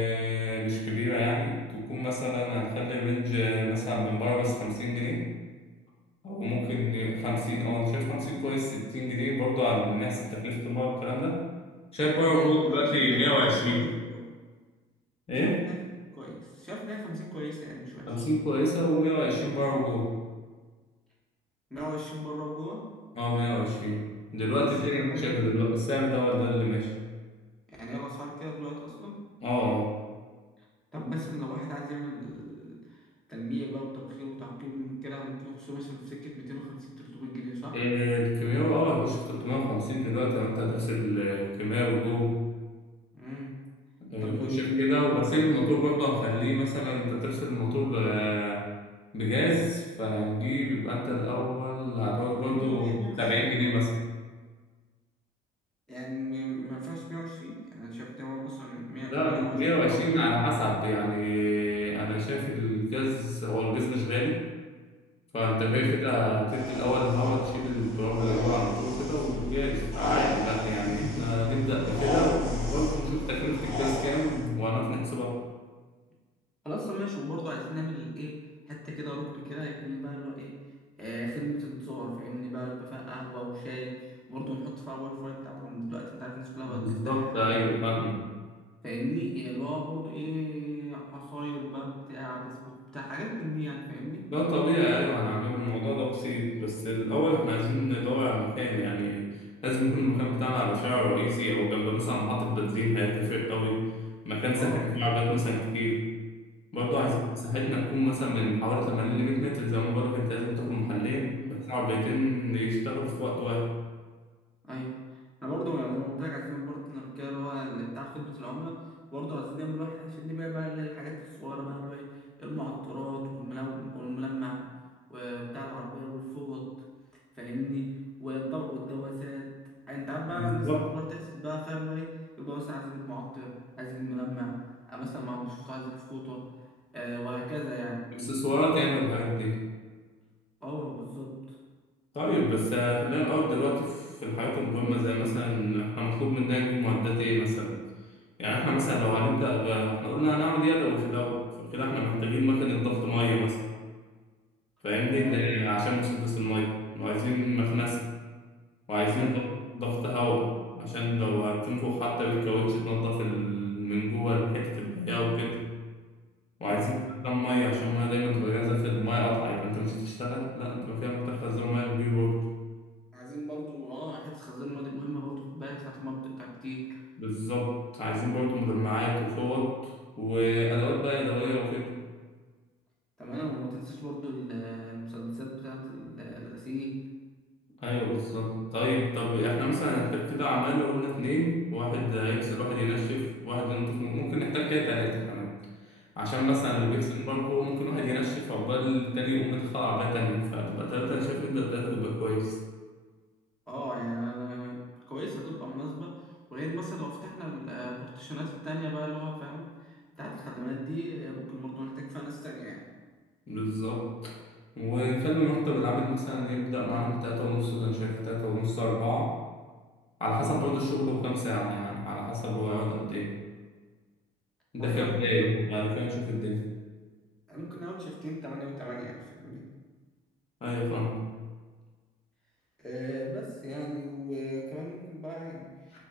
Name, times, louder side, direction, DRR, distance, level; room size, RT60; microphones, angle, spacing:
voice 1, 0.0-5.3 6.2-11.4 11.9-13.9 15.3-15.6 18.1-20.1 23.1-24.1 24.3-26.9 29.4-29.9 37.7-42.4 44.0-48.7 49.1-54.0 59.1-64.4 65.3-75.4 86.6-88.2 94.3-99.2 99.6-103.9 104.2-106.0 106.7-113.7 130.3-130.8 138.1-139.6 142.1-147.8 148.4-153.6 154.8-158.0 158.9-159.3 159.7-165.6 166.6-166.9 167.2-172.5 177.2-177.7 178.0-179.7 180.2-182.0 187.8-195.5 196.2-202.6 213.5-214.3 214.8-219.3 220.2-223.3 224.7-226.7 230.6-231.3, left 1 dB, 35° left, -3 dB, 0.9 m, -28 dB
voice 2, 12.3-14.3 15.4-15.8 16.1-18.2 21.7-22.9 24.6-25.5 27.8-29.3 30.9-33.0 33.3-37.8 43.1-43.6 44.2-45.6 52.5-53.5 55.9-60.4 65.7-65.9 76.6-80.6 81.0-88.1 88.8-94.3 104.5-104.9 106.9-107.4 111.4-111.6 114.6-124.8 125.1-126.7 127.3-129.6 129.9-136.5 136.9-138.1 140.6-141.6 155.2-155.4 159.0-159.5 166.7-167.1 173.1-177.0 183.2-187.0 196.8-197.0 203.7-212.9 224.8-225.7 227.5-229.7 232.8-235.7, equal, 5° left, -5 dB, 1.0 m, -37 dB
sound 1, 66.5-74.5, left 2 dB, 65° left, 0.9 m, -33 dB
3.4 x 2.2 x 3.7 m, 1.4 s
cardioid pair, 110°, 17 cm